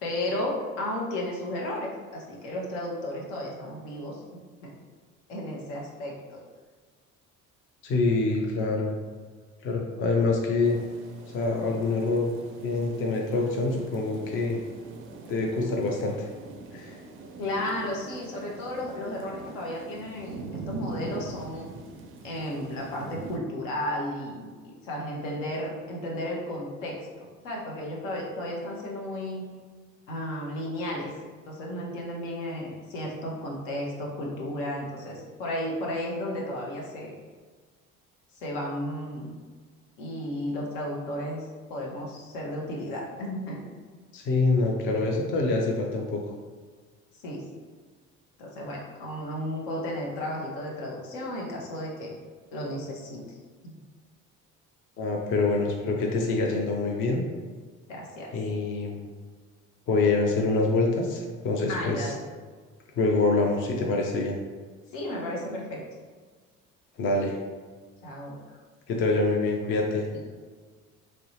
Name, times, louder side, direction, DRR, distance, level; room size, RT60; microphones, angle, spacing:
voice 1, 0.0-4.2 4.6-4.7 5.3-6.4 17.4-21.7 22.2-24.5 24.8-29.4 30.1-31.1 31.5-37.1 38.3-39.4 40.0-43.6 47.1-47.4 48.4-52.1 52.5-53.4 53.6-53.7 57.9-58.4 61.7-62.2 64.9-65.8 68.0-68.4, left 1 dB, 65° left, -2 dB, 0.8 m, -33 dB
voice 2, 7.8-9.0 9.6-10.8 11.3-12.3 12.6-14.6 15.3-16.1 16.7-17.0 44.1-46.2 55.0-57.2 58.3-59.0 59.9-62.1 63.0-64.4 67.0-67.3 68.9-70.0, left 3 dB, 30° left, 1 dB, 0.4 m, -25 dB
sound 1, 10.6-23.4, right 3 dB, 35° right, 0.4 m, -43 dB
3.1 x 2.6 x 2.8 m, 1.5 s
figure-of-eight pair, 55°, 42 cm